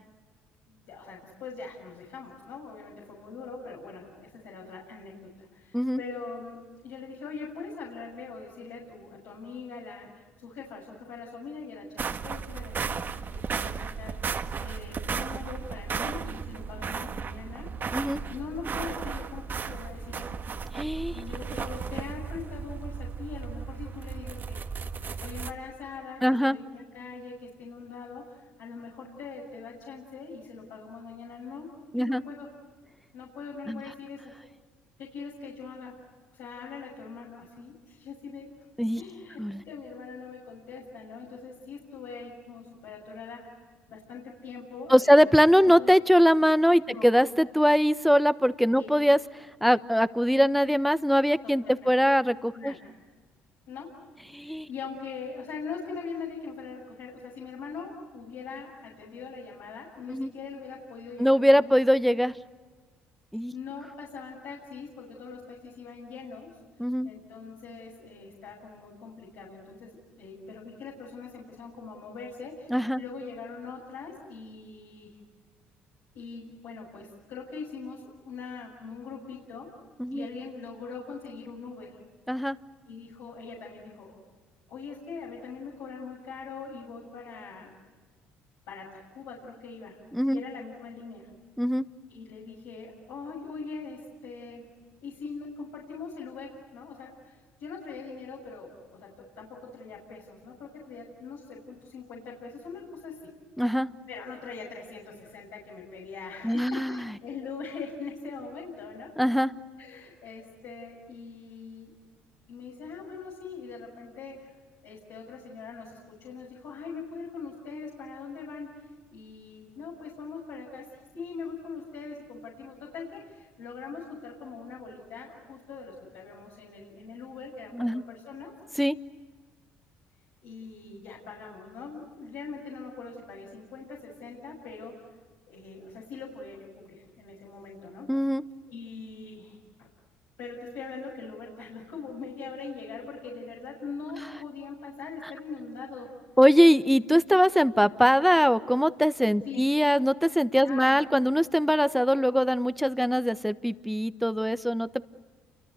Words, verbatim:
ya, o sea, después ya nos dejamos, ¿no? Obviamente fue muy duro, pero bueno, esa será otra anécdota. Uh-huh. Pero yo le dije, oye, ¿puedes hablarle o decirle a tu, a tu amiga, la, su jefa, su jefa era su amiga y era chava? No, no puedo decir, te han prestado bolsa aquí, a lo mejor si tú le dices que estoy embarazada, que Ajá. estoy en la calle, que está inundado, a lo mejor te, te da chance y se lo pagamos mañana. No, no Ajá. puedo, no puedo, no voy a decir eso. ¿Qué quieres que yo haga? O sea, háblale a tu hermano así, yo así de, Híjole. es que mi hermano no me contesta, ¿no? Entonces sí estuve ahí como súper atorada bastante tiempo. O sea, de plano no te echó la mano y te No, quedaste tú ahí sola porque no sí, podías a acudir a nadie más, no había no, quien te fuera a recoger. nada, ¿no? Y aunque, o sea, no es que no había nadie que me fuera a recoger, o sea, si mi hermano hubiera atendido la llamada, ni Ujú. siquiera él hubiera podido No llegar. hubiera podido llegar. Y No pasaban taxis porque todos los taxis iban llenos, Ujú. entonces eh, estaba como muy complicado. Entonces, eh, pero vi que las personas empezaron como a moverse, Ajá. luego llegaron otras y, y bueno, pues creo que hicimos una, como un grupito y Ujú. alguien logró conseguir un Uber Ajá. y dijo, ella también dijo, oye, es que a ver, también me cobran muy caro y voy para, para Tacuba, creo que iba, y Ujú. era la misma línea. Ujú. Y le dije, oye, oye, este, ¿y si nos compartimos el Uber, no? O sea, yo no traía dinero, pero, o sea, t- tampoco traía pesos, ¿no? Creo que traía, no sé, punto cincuenta pesos, una cosa así. Ajá. Pero no traía trescientos sesenta que me pedía Ay. el Uber en ese momento, ¿no? Ajá. Este, y, y me dice, ah, bueno, sí, y de repente, este, otra señora nos escuchó y nos dijo, ay, ¿me puedo ir con ustedes? ¿Para dónde van? Y, no, pues vamos para acá, sí, me voy con ustedes y compartimos. Total que logramos juntar como una bolita justo de los que traíamos en el, en el Uber, que eran Ajá. cuatro personas, Sí. y ya pagamos, ¿no? Realmente no me acuerdo si pagué cincuenta, sesenta, pero, eh, o sea, sí lo podía yo cubrir en ese momento, ¿no? Ujú. Y, pero te estoy hablando que el Uber tardó como media hora en llegar porque de verdad no podían pasar, estaba inundado. Oye, ¿y y tú estabas empapada o cómo te Sí, sentías? ¿No te sentías ah, mal? Cuando uno está embarazado, luego dan muchas ganas de hacer pipí y todo eso, ¿no te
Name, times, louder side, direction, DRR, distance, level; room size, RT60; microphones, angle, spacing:
voice 1, 0.7-17.7 18.3-20.4 21.1-32.5 33.1-34.3 35.0-36.0 36.3-38.7 39.0-43.5 43.9-45.2 45.6-45.9 46.9-47.1 48.7-48.9 51.4-51.9 52.5-52.9 53.7-53.9 54.3-61.7 63.5-66.5 67.0-75.2 76.1-79.7 80.1-82.0 82.9-84.1 84.7-87.7 88.7-91.3 92.1-94.7 95.0-103.3 104.1-109.1 109.8-112.0 112.5-114.6 114.8-118.8 119.1-128.5 130.4-135.1 135.5-138.1 138.7-139.9 140.4-146.1 147.0-147.1 149.4-149.7 150.6-151.1, left 5 dB, 75° left, -4 dB, 6.8 m, -42 dB
sound 1, 12.0-25.5, right 5 dB, 40° right, 1.6 m, -35 dB
voice 2, 20.7-21.1 26.2-26.6 31.9-32.2 33.7-33.8 38.8-39.0 39.4-39.6 44.9-49.2 49.6-52.7 54.3-54.7 60.1-60.3 61.2-62.3 63.3-63.5 66.8-67.1 72.7-73.0 80.0-80.3 82.3-82.6 90.1-90.4 91.6-91.9 103.6-103.9 106.4-107.0 109.2-109.5 127.8-128.0 128.8-129.0 138.1-138.4 146.4-155.0, equal, ahead, 13 dB, 1.1 m, -22 dB
29.5 x 24.5 x 8.1 m, 1.4 s
supercardioid pair, 65°, 5 cm